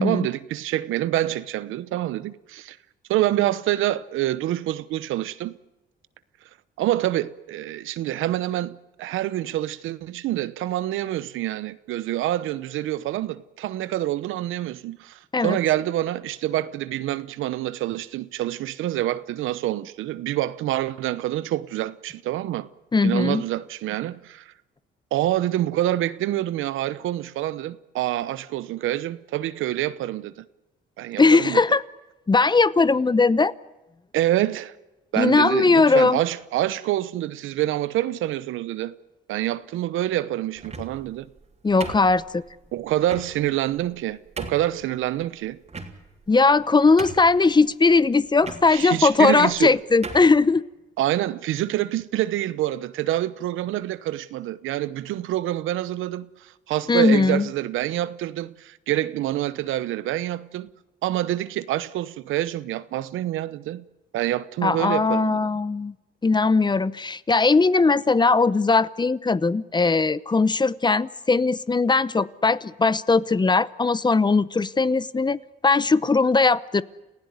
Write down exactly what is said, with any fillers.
Tamam Hı. dedik, biz çekmeyelim, ben çekeceğim diyordu. Tamam dedik. Sonra ben bir hastayla e, duruş bozukluğu çalıştım. Ama tabii e, şimdi hemen hemen her gün çalıştığın için de tam anlayamıyorsun yani gözlüğü. Aa diyorsun düzeliyor falan da tam ne kadar olduğunu anlayamıyorsun. Sonra Evet. geldi bana, işte bak dedi, bilmem kim hanımla çalıştım, çalışmıştınız ya, bak dedi nasıl olmuş dedi. Bir baktım harbiden kadını çok düzeltmişim, tamam mı? Hı hı. İnanılmaz düzeltmişim yani. Aa dedim, bu kadar beklemiyordum ya, harika olmuş falan dedim. Aa aşk olsun Kayacığım, tabii ki öyle yaparım dedi. Ben yaparım dedi. Ben yaparım mı dedi? Evet. Ben dedi lütfen, İnanmıyorum. aşk aşk olsun dedi. Siz beni amatör mü sanıyorsunuz dedi. Ben yaptım mı böyle yaparım işimi falan dedi. Yok artık. O kadar sinirlendim ki. O kadar sinirlendim ki. Ya konunun seninle hiçbir ilgisi yok. Sadece Hiçbir fotoğraf ilgisi yok. çektin. Aynen. Fizyoterapist bile değil bu arada. Tedavi programına bile karışmadı. Yani bütün programı ben hazırladım. Hı Hastaya hı. egzersizleri ben yaptırdım. Gerekli manuel tedavileri ben yaptım. Ama dedi ki aşk olsun Kayacığım, yapmaz mıyım ya dedi. Ben yaptım mı böyle yaparım. Aa, inanmıyorum. Ya eminim mesela o düzelttiğin kadın e, konuşurken senin isminden çok belki başta hatırlar ama sonra unutur senin ismini. Ben şu kurumda yaptım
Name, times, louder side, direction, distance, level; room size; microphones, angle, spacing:
voice 1, 0.0-2.8 3.1-5.6 6.8-22.7 23.0-24.5 25.1-30.4 31.0-31.6 34.1-34.7 35.1-38.9 39.3-41.3 42.7-45.6 48.7-49.7 51.0-60.7 61.0-63.8 64.1-65.5, right 14 dB, 85° right, 0.9 m, -26 dB
voice 2, 22.9-23.4 31.2-31.8 32.3-33.5 35.2-36.2 41.6-42.4 46.3-50.6 56.9-57.5 64.6-65.9 66.2-76.8, left 4 dB, 20° left, 0.8 m, -19 dB
sound 1, 40.6-41.1 41.8-42.5 43.1-43.3 43.9-44.0 44.4-44.7 45.7-46.2 46.6-46.7 47.0-47.5 48.4-48.6 49.5-49.6 50.0-50.3, right 3 dB, 35° right, 3.4 m, -36 dB
29.0 x 15.5 x 9.5 m
cardioid pair, 90°, 20 cm